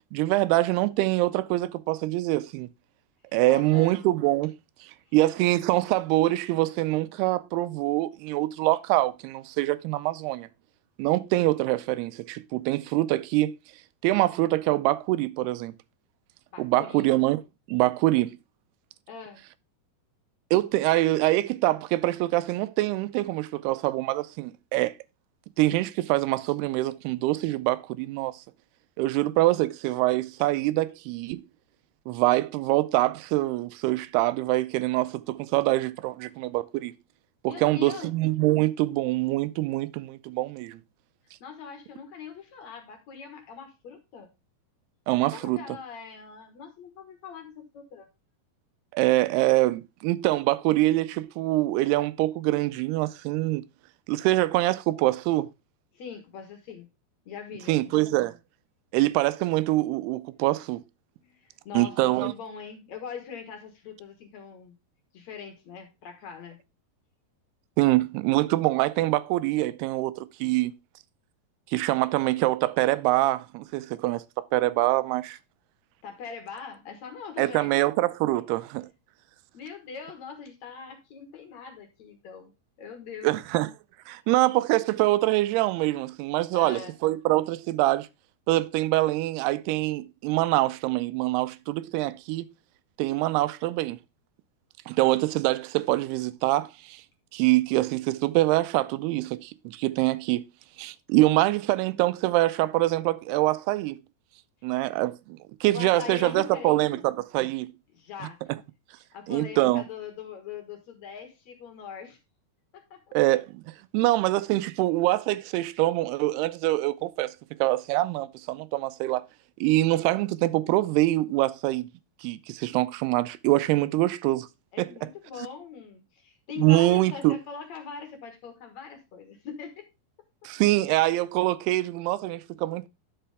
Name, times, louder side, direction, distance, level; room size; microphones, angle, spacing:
voice 1, 0.1-2.7 3.3-4.5 4.8-10.5 11.0-13.6 14.0-15.7 16.6-17.4 17.7-18.4 20.5-25.0 25.6-28.4 29.0-31.4 32.1-36.9 37.4-40.8 45.1-45.6 48.9-53.6 54.1-55.5 57.7-58.3 58.9-60.8 61.7-62.3 67.8-70.7 71.7-75.4 77.4-78.9 83.2-83.7 84.1-88.1 88.5-92.5 93.0-94.0 94.9-97.0 97.3-100.4 100.8-104.0 104.6-107.7 109.3-109.8 113.1-113.6 113.9-117.4 117.6-119.2 119.6-121.9 122.2-124.5 124.8-125.1 126.6-127.4 130.4-132.9, right 18 dB, 85° right, 2.5 m, -24 dB
voice 2, 3.5-4.0 16.5-17.1 19.1-19.4 37.4-38.1 41.4-44.3 45.3-48.1 55.9-56.9 57.3-57.9 61.2-64.7 65.1-66.6 76.0-77.7 79.5-82.5 82.8-83.4 86.5-86.9 105.7-107.0 107.9-108.4 109.1-112.2 112.7-113.1 124.7-129.9, left 6 dB, 60° left, 2.0 m, -41 dB
10.0 x 6.1 x 3.4 m
omnidirectional pair, 4.6 m